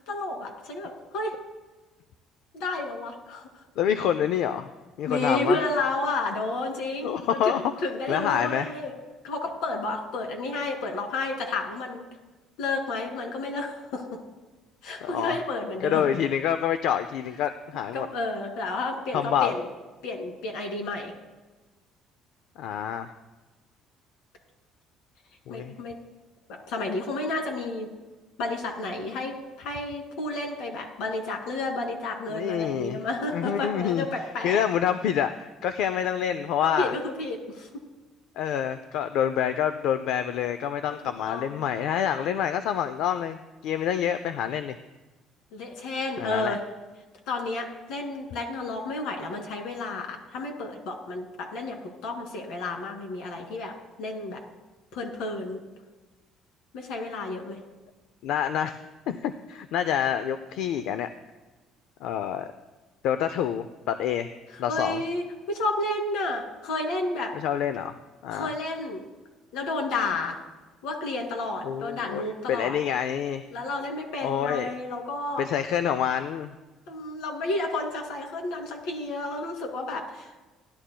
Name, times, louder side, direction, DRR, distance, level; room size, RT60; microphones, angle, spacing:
voice 1, 0.1-1.4 2.5-3.5 5.1-8.9 9.2-12.1 12.6-14.0 14.8-16.1 17.9-19.7 20.0-21.1 25.5-26.0 26.5-27.9 28.4-34.6 36.6-37.7 41.3-41.5 45.5-46.6 47.3-53.7 54.0-54.4 54.9-55.6 56.7-57.6 64.5-67.3 68.3-69.0 69.5-70.4 70.8-72.8 73.5-75.4 76.9-80.3, left 2 dB, 85° left, 2 dB, 2.4 m, -31 dB
voice 2, 3.8-4.7 5.0-5.6 7.0-7.6 8.1-8.7 15.0-15.4 15.8-18.1 19.1-19.5 22.6-23.1 25.5-25.7 32.3-33.0 33.3-34.1 34.4-36.9 38.4-44.8 46.2-46.5 58.2-58.8 59.1-61.1 62.0-62.5 63.0-65.0 67.3-68.0 68.2-68.5 71.6-73.4 74.2-74.7 75.4-76.5, left 9 dB, 65° left, 10 dB, 0.4 m, -27 dB
17.5 x 11.5 x 2.2 m, 1.2 s
cardioid pair, 170°, 0 cm